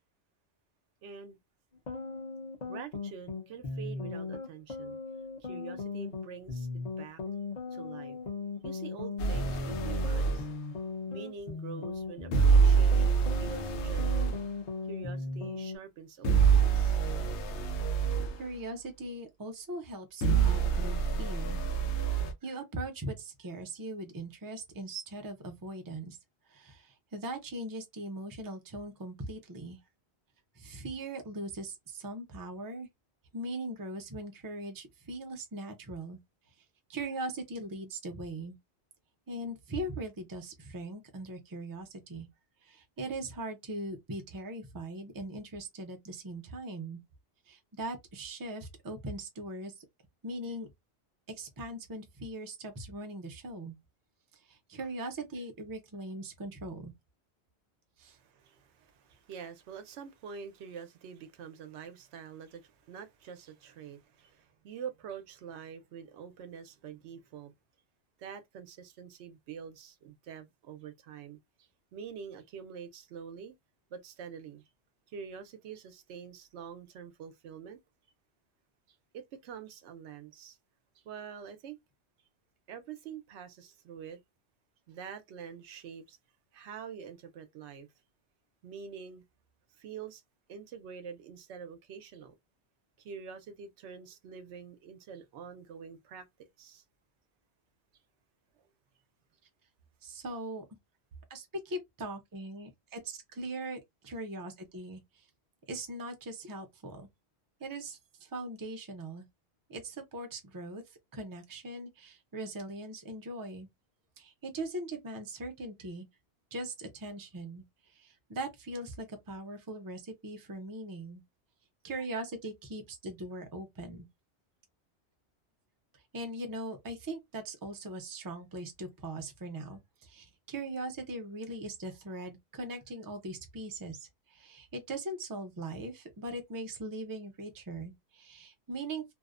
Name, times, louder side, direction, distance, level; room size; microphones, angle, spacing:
voice 1, 1.0-1.4 2.6-5.0 5.4-6.7 7.0-7.2 7.7-8.2 8.6-10.5 11.1-14.4 14.9-17.0 58.1-67.5 68.2-71.4 71.9-73.6 73.9-74.6 75.1-77.8 79.1-80.6 81.1-81.8 82.7-84.2 84.9-86.2 86.5-87.9 88.6-89.2 89.8-90.2 90.5-92.3 93.0-96.3 96.6-96.8, right 7 dB, 85° right, 0.9 m, -46 dB
sound 1, 1.7-15.8, left 4 dB, 45° left, 0.8 m, -38 dB
sound 2, 9.2-10.5 12.3-14.4 16.2-18.4 20.2-22.3, right 6 dB, 85° left, 0.9 m, -26 dB
voice 2, 18.4-21.6 22.4-26.2 26.5-29.8 30.6-32.9 33.3-36.2 36.9-38.6 39.3-42.3 42.6-47.0 47.5-49.7 50.2-50.7 51.4-53.8 54.5-56.9 58.0-58.1 100.0-100.6 101.3-105.0 105.7-107.1 107.6-109.3 109.7-110.8 111.1-113.7 114.2-116.1 116.5-117.6 118.0-121.2 121.8-124.1 126.1-139.1, right 1 dB, 25° right, 0.5 m, -40 dB
2.7 x 2.0 x 2.4 m
omnidirectional pair, 1.1 m